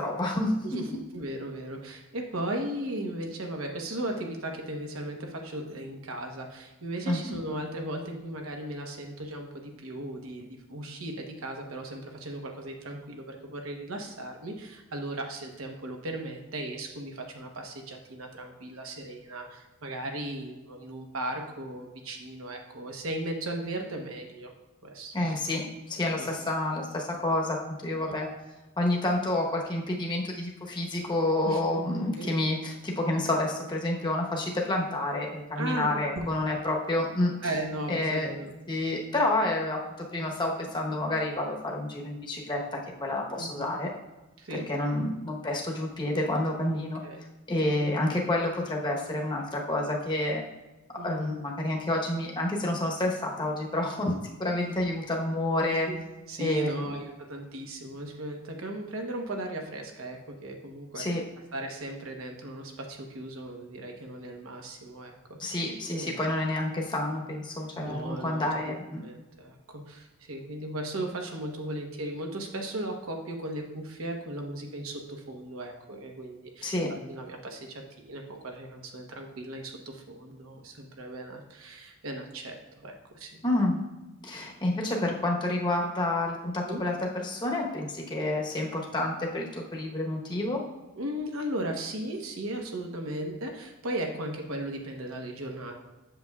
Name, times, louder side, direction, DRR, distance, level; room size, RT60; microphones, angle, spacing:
voice 1, 0.0-1.0 7.1-7.3 25.1-25.6 25.9-28.3 28.8-37.3 37.9-38.3 38.7-39.8 40.1-43.9 44.5-47.0 47.5-50.4 51.0-54.1 54.4-55.9 56.4-56.9 61.0-61.2 65.4-69.1 76.6-76.9 83.4-83.8 84.2-90.6, left 1 dB, 20° left, -1 dB, 1.0 m, -29 dB
voice 2, 0.6-24.5 24.8-25.3 26.2-26.3 31.4-31.8 32.2-32.3 35.6-36.4 37.4-38.5 43.4-43.7 44.4-44.7 47.0-47.2 47.6-47.8 51.0-51.3 54.5-54.8 55.9-61.2 61.5-65.6 65.9-66.1 67.8-83.3 86.7-86.8 91.0-95.8, right 1 dB, 80° right, 2 dB, 1.0 m, -37 dB
7.9 x 6.5 x 2.3 m, 1.1 s
head